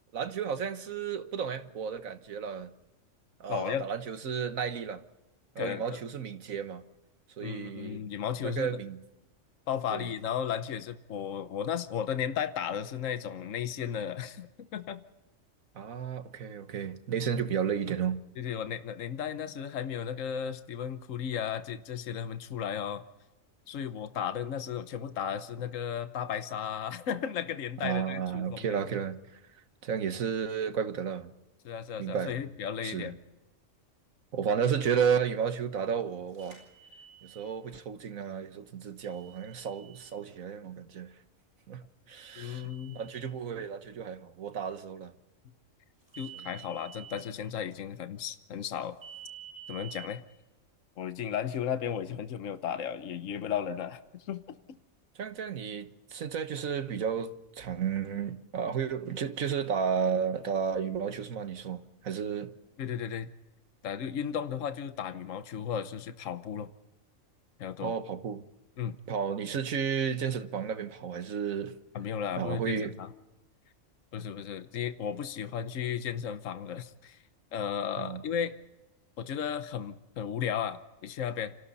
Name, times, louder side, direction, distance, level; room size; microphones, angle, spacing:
voice 1, 0.1-2.7 3.4-5.0 5.5-6.8 7.4-8.0 8.4-9.0 9.9-10.1 15.7-18.2 27.8-29.2 29.8-31.3 32.0-32.4 32.8-33.1 34.3-36.6 37.2-41.1 41.7-41.8 42.1-42.7 42.9-45.1 46.3-46.5 55.1-62.5 67.8-68.4 69.1-71.8 72.4-72.9 78.0-78.2, right 7 dB, 85° right, 1.6 m, -32 dB
voice 2, 3.5-3.8 5.6-6.0 7.4-8.7 9.7-15.0 18.4-23.0 23.7-28.8 31.6-33.2 42.4-43.0 46.2-49.0 49.7-50.2 51.0-54.4 62.8-63.3 63.8-66.7 67.6-67.9 68.8-69.0 71.9-73.1 74.1-77.2 77.5-78.5 79.2-81.6, left 8 dB, 75° left, 1.3 m, -35 dB
sound 1, 36.3-37.5 39.0-40.1 42.2-43.2 46.1-47.2 49.0-50.1, right 9 dB, 45° right, 7.6 m, -49 dB
29.0 x 26.0 x 4.2 m
omnidirectional pair, 1.4 m